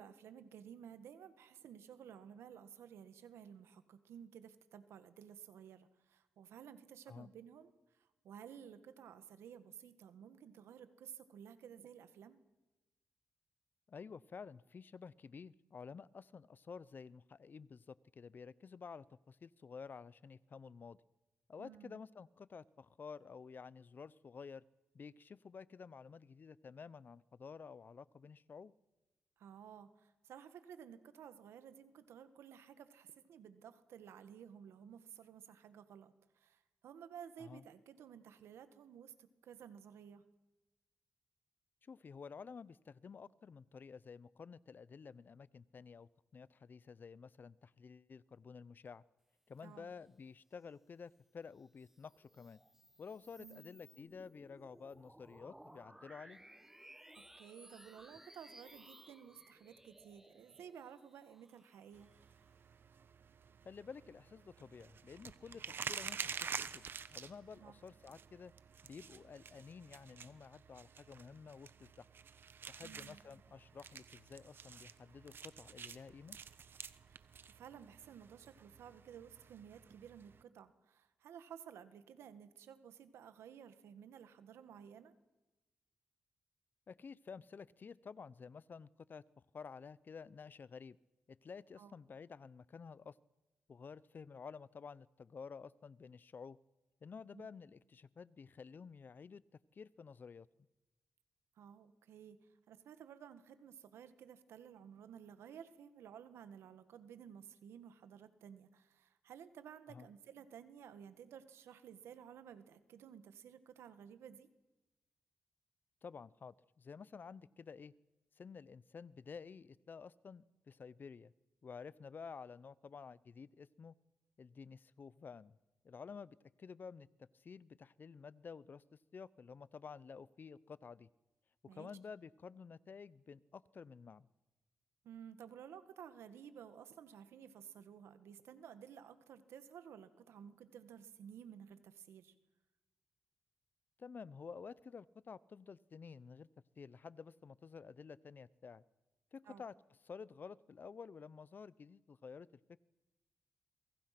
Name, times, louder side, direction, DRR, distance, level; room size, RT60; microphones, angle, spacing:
voice 1, 0.0-12.4 21.6-22.0 29.4-40.2 49.6-49.9 53.4-53.6 57.3-62.1 67.6-67.8 72.8-73.2 77.1-85.1 91.8-91.9 97.3-97.5 101.6-102.4 102.7-114.5 131.7-131.9 135.0-142.3 149.4-149.6, right 8 dB, 90° right, 11 dB, 1.7 m, -55 dB
voice 2, 13.9-21.0 21.5-24.6 24.9-28.7 37.4-37.6 41.9-49.0 49.5-52.6 53.0-56.4 63.6-68.5 68.8-72.1 72.7-76.4 86.9-89.2 89.5-91.0 91.3-93.2 93.7-96.6 97.0-99.4 99.7-100.5 109.9-110.1 116.0-117.9 118.4-121.3 121.6-123.9 124.4-125.6 125.8-128.8 129.1-131.1 131.6-134.3 144.0-146.5 146.8-148.8 149.3-149.7 150.0-152.8, left 5 dB, 50° left, 20 dB, 0.7 m, -52 dB
sound 1, 51.6-62.5, right 1 dB, 10° right, 1.0 m, -60 dB
sound 2, 61.9-80.4, right 6 dB, 60° right, 1.1 m, -49 dB
27.5 x 23.5 x 6.0 m, 1.1 s
cardioid pair, 80°, 4 cm